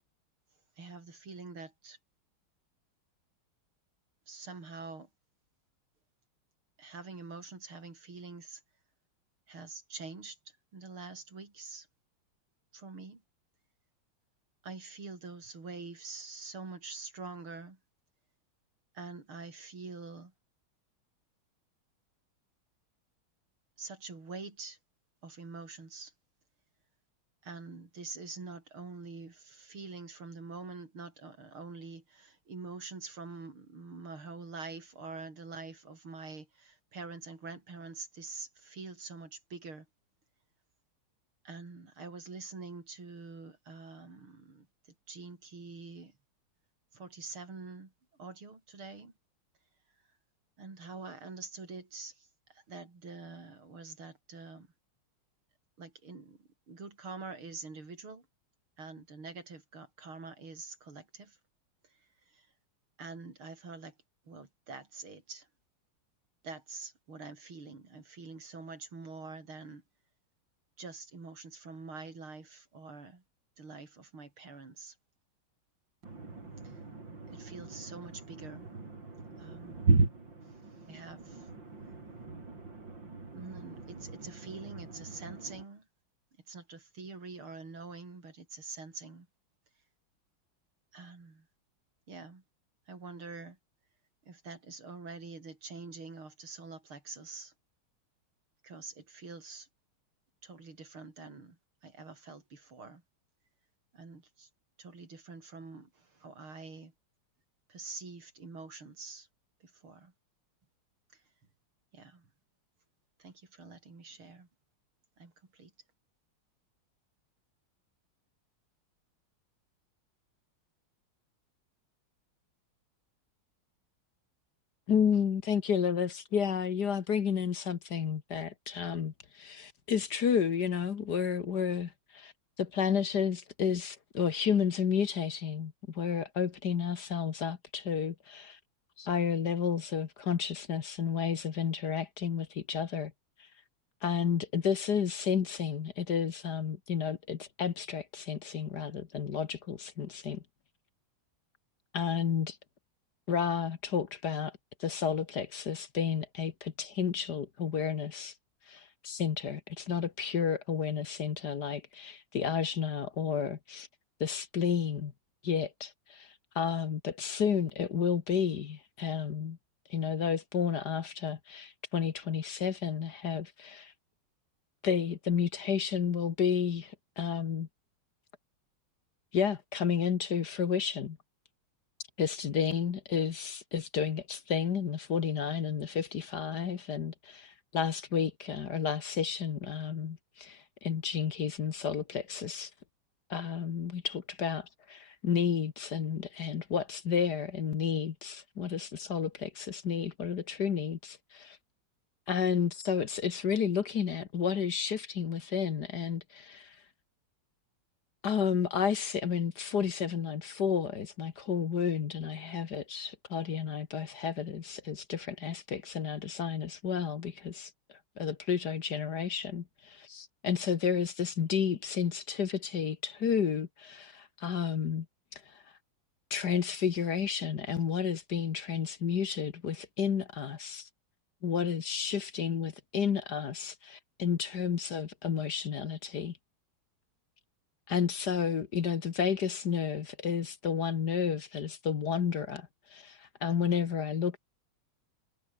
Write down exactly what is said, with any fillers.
I have the feeling that somehow having emotions, having feelings has changed in the last weeks for me. I feel those waves so much stronger, and I feel such a weight of emotions. And this is not only feelings from the moment, not only emotions from my whole life or the life of my parents and grandparents. This feels so much bigger. And I was listening to um, the Gene Key forty-seven audio today, and how I understood it, that uh, was that uh, like in good karma is individual and the negative karma is collective. And I thought, like, well, that's it. That's what I'm feeling. I'm feeling so much more than just emotions from my life or the life of my parents. It feels so much bigger. Um, I have, it's, it's a feeling, it's a sensing. It's not a theory or a knowing, but it's a sensing. Um, yeah, I wonder if that is already the changing of the solar plexus, because it feels totally different than I ever felt before, and totally different from how I perceived emotions before. Yeah, thank you for letting me share. I'm complete. Mm, thank you, Lilith. Yeah, you are bringing in something that um, is true. You know, we're we're the planet is is or humans are mutating. We're opening ourselves up to higher levels of consciousness and ways of interacting with each other. And this is sensing. It is, um, you know, it's abstract sensing rather than logical sensing. And Ra talked about the solar plexus being a potential awareness center. It's not a pure awareness center like the ajna or the spleen yet, um, but soon it will be. Um, you know, those born after twenty twenty-seven have the the mutation will be, um, yeah, coming into fruition. Histidine is is doing its thing in the forty-nine and the fifty-five, and last week uh, or last session um, in Gene Keys and Solar Plexus, um, we talked about needs and and what's there in needs. What does the solar plexus need? What are the true needs? And so it's it's really looking at what is shifting within. And Um, I see, I mean, forty-seven ninety-four is my core wound, and I have it. Claudia and I both have it as, as different aspects in our design as well, because of the Pluto generation. And so there is this deep sensitivity to um, transfiguration and what is being transmuted within us, what is shifting within us in terms of emotionality. And so, you know, the vagus nerve is the one nerve that is the wanderer. And whenever I look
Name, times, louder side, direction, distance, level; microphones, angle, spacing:
voice 1, 0.8-2.0 4.3-5.1 6.8-8.6 9.5-11.9 12.7-13.2 14.6-17.8 18.9-20.3 23.8-24.8 25.2-26.1 27.4-39.9 41.4-44.7 45.1-46.2 46.9-49.1 50.6-54.7 55.8-58.3 58.8-61.4 61.8-62.5 63.0-64.0 64.3-65.5 66.4-69.8 70.8-73.2 73.6-75.0 77.3-78.7 79.4-79.8 80.6-81.5 83.3-85.8 86.5-89.3 90.9-91.5 92.1-92.4 92.9-93.6 94.3-97.5 98.6-99.7 100.4-103.0 103.9-104.5 104.8-106.9 107.7-109.3 109.6-110.1 111.1-111.2 111.9-112.3 113.2-114.5 115.2-115.7, right 4 dB, 80° right, 5.5 m, -46 dB
voice 2, 76.0-85.6, right 3 dB, 60° right, 5.4 m, -35 dB
voice 3, 124.9-132.3 132.6-138.6 139.0-143.1 144.0-150.4 151.9-152.6 153.3-154.5 154.8-158.3 158.7-163.9 164.2-165.1 165.4-169.6 169.9-173.9 174.8-177.7 179.3-181.2 182.2-192.7 193.3-201.6 202.3-206.7 208.2-217.7 218.2-225.1 225.3-225.6 226.3-230.9 231.4-236.3 237.9-244.4, left 7 dB, 55° left, 1.8 m, -31 dB
omnidirectional pair, 2.3 m